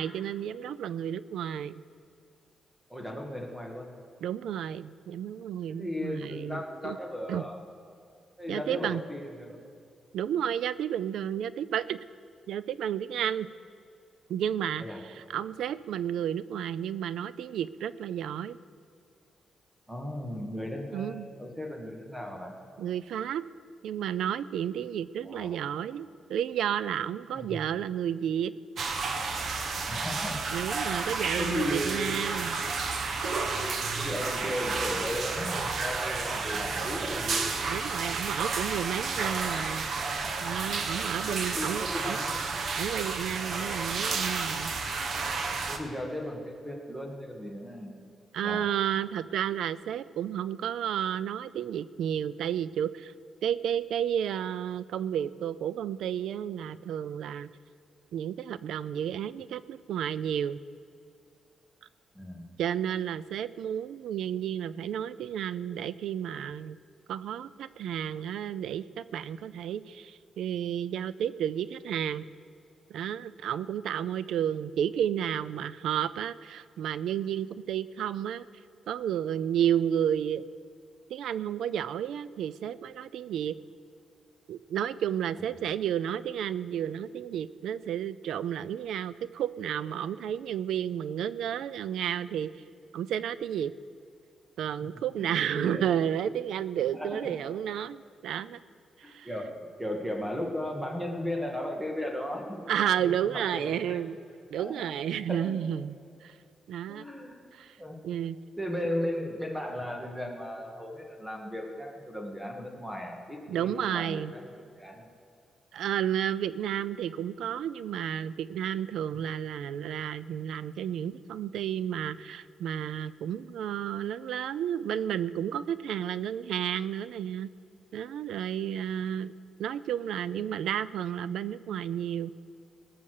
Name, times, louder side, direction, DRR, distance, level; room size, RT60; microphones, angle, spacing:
voice 1, 0.0-1.8 4.2-7.0 7.3-7.5 8.5-9.0 10.1-12.0 12.5-13.5 14.3-18.6 20.9-21.3 22.8-23.4 23.8-28.5 30.5-32.6 37.7-39.9 40.4-42.2 42.8-44.7 48.3-53.1 53.4-57.5 58.1-60.6 62.6-66.8 67.1-72.2 72.9-78.5 78.9-80.4 81.1-83.6 84.5-92.5 92.9-93.7 94.6-98.6 99.1-99.3 102.7-104.2 104.5-106.3 106.7-107.0 107.5-107.8 108.0-108.4 113.5-114.3 115.7-127.5 127.9-129.3 129.6-132.3, right 9 dB, 85° right, 17 dB, 0.4 m, -32 dB
voice 2, 2.9-3.9 5.7-7.5 8.4-9.7 14.8-15.0 19.9-22.5 25.2-25.5 27.3-27.6 29.9-30.4 31.3-32.2 34.0-37.6 41.2-42.6 45.7-48.0 48.4-48.6 62.1-62.5 85.3-85.4 95.2-95.9 96.8-97.4 99.0-102.8 103.2-104.0 104.6-104.8 105.3-105.6 106.9-107.4 107.8-108.0 108.6-114.5 114.8-115.1, left 1 dB, 10° right, 2 dB, 1.9 m, -36 dB
Cave water drops, 28.8-45.8, right 4 dB, 55° right, 1.2 m, -31 dB
20.0 x 7.1 x 6.6 m, 2.4 s
cardioid pair, 125°, 0 cm